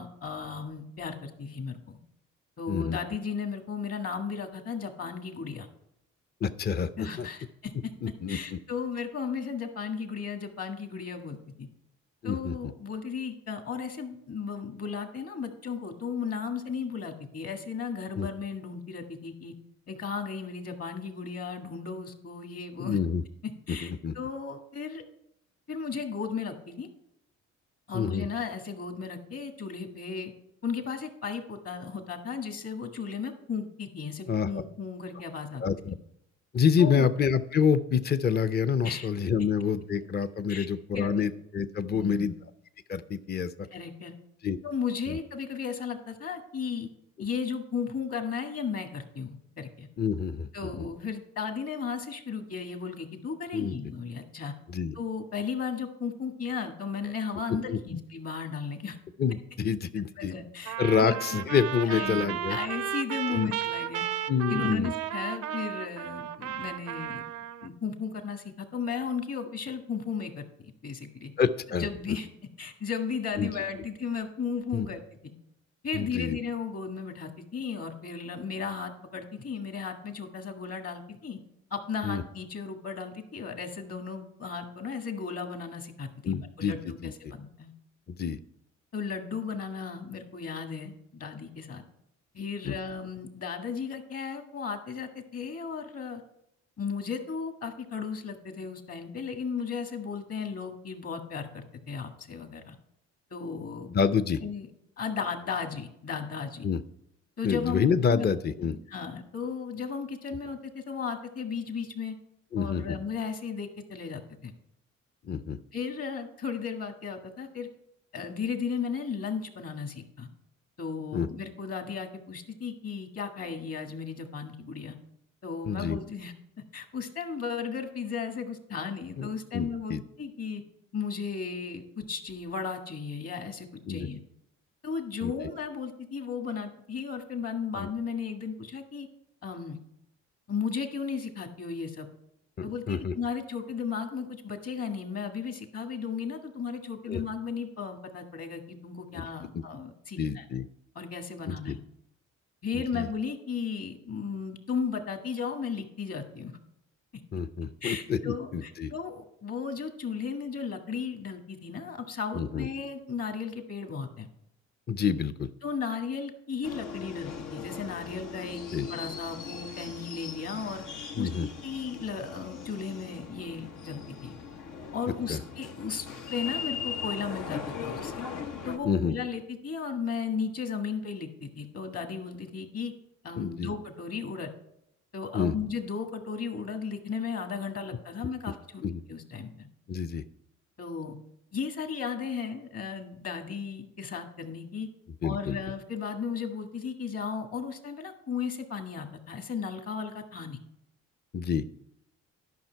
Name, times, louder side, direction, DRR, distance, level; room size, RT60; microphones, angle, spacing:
voice 1, 0.0-2.0 2.6-5.7 7.0-7.9 8.3-11.7 12.2-19.5 19.9-23.0 23.7-25.0 25.7-26.9 27.9-30.3 30.6-35.6 36.8-37.1 38.8-39.1 40.5-40.7 40.9-41.3 41.9-42.3 43.7-44.1 44.6-46.9 47.2-49.9 50.5-54.5 54.9-59.0 60.2-61.4 61.9-64.0 64.5-67.2 67.6-70.4 70.8-71.3 71.7-72.3 72.6-75.3 75.8-81.4 81.7-87.7 88.9-91.8 92.3-96.2 96.8-102.8 103.3-104.1 104.4-104.7 105.0-106.7 107.4-107.8 108.1-108.3 108.6-112.1 112.6-114.5 115.7-117.7 118.1-120.3 120.8-125.0 125.4-126.3 126.7-130.6 130.9-134.2 134.8-139.1 139.4-139.8 140.5-142.1 142.6-150.4 150.9-151.8 152.6-156.5 157.8-164.3 165.6-168.6 168.9-170.8 171.1-174.3 174.9-178.2 178.6-182.9 183.2-184.5 185.1-188.8 189.1-189.7 190.8-191.1 191.5-194.9 195.2-200.6, left 6 dB, 50° left, 5 dB, 1.7 m, -35 dB
voice 2, 2.7-3.0 6.4-7.3 8.0-8.6 12.2-12.6 18.2-18.3 22.8-23.2 23.7-23.8 24.0-24.1 27.9-28.2 34.3-34.5 35.6-36.0 36.5-42.3 42.9-43.5 44.4-44.6 45.1-45.2 50.0-50.9 53.5-53.8 54.7-55.0 57.7-57.8 59.2-60.4 60.8-62.6 63.3-63.5 64.3-64.9 71.4-71.9 73.4-73.5 74.7-74.9 75.9-76.4 82.0-82.2 86.2-87.1 88.1-88.4 92.6-92.7 103.9-104.4 106.6-106.8 107.4-108.8 112.5-113.0 115.2-115.6 121.1-121.3 125.7-126.0 129.2-129.3 129.5-130.0 133.9-134.1 135.2-135.3 137.8-137.9 142.6-143.1 147.1-147.2 149.1-149.2 149.5-149.6 150.2-150.7 151.4-151.8 152.7-153.1 157.3-158.9 162.3-162.7 164.9-165.5 168.7-168.9 171.2-171.5 175.3-175.4 178.8-179.1 183.4-183.7 185.3-185.5 188.8-189.0 189.9-190.2 195.2-195.6 201.3-201.6, left 6 dB, 35° left, 12 dB, 0.6 m, -28 dB
Trumpet, 60.7-67.7, right 10 dB, 85° right, 0.7 m, -34 dB
sound 1, 166.6-178.8, left 7 dB, 85° left, 1.2 m, -39 dB
12.0 x 5.7 x 4.6 m, 0.79 s
cardioid pair, 90°, 30 cm